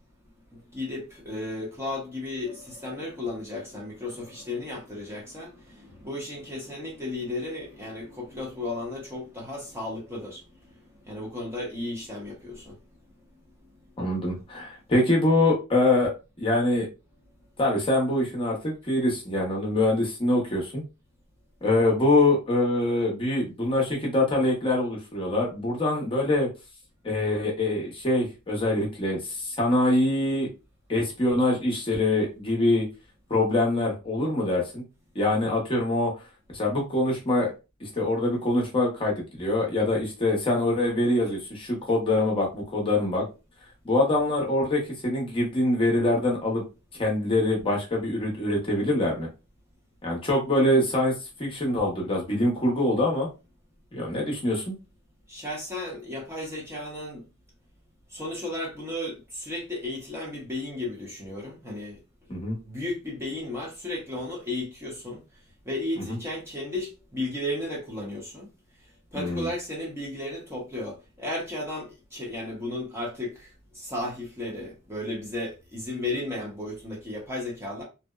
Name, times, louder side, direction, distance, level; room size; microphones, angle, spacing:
voice 1, 0.5-10.4 11.0-12.8 55.3-57.2 58.1-62.0 62.6-65.2 65.7-68.5 69.1-73.5 73.7-77.8, left 2 dB, 15° right, 0.7 m, -34 dB
voice 2, 14.0-16.1 16.4-16.9 17.6-20.8 21.6-26.5 27.0-30.5 30.9-32.9 33.3-34.8 35.1-36.1 36.5-37.5 37.8-43.2 43.8-46.6 47.0-49.3 50.0-51.1 51.4-53.3 53.9-54.8 62.3-62.6 66.1-66.2 69.1-69.5, left 1 dB, 25° left, 0.7 m, -24 dB
2.7 x 2.0 x 2.2 m
head